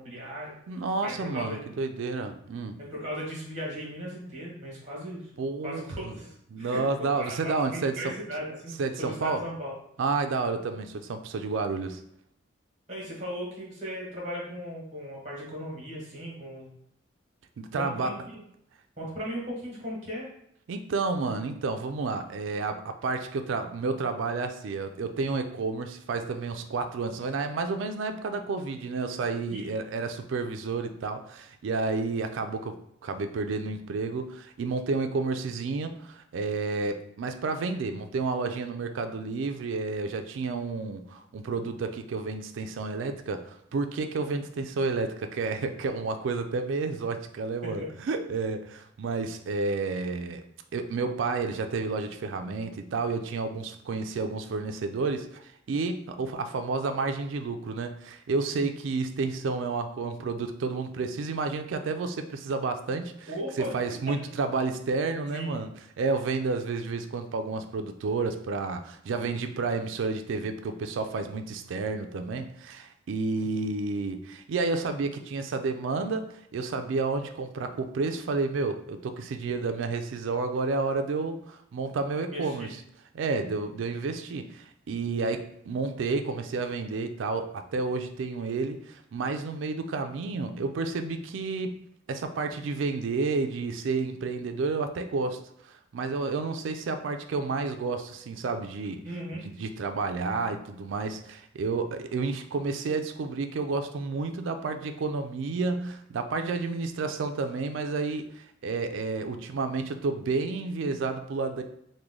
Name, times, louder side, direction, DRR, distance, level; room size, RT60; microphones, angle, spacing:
voice 1, 0.0-0.5 1.0-1.6 2.8-5.3 5.6-9.7 12.9-16.7 17.7-18.4 19.0-20.3 29.5-29.6 47.6-47.9 58.5-58.7 63.3-63.7 64.1-64.2 65.3-65.5 82.2-82.7 99.0-99.5, equal, 35° right, -3 dB, 1.1 m, -37 dB
voice 2, 0.7-2.8 5.4-6.2 6.5-8.1 8.8-9.4 10.0-12.0 17.6-18.1 20.7-32.8 33.0-50.4 50.7-63.3 63.6-65.7 66.0-76.3 76.5-82.7 83.1-91.7 92.1-95.4 95.6-99.0 99.4-111.6, right 4 dB, 75° right, 7 dB, 0.3 m, -30 dB
3.1 x 2.2 x 3.6 m, 0.72 s
head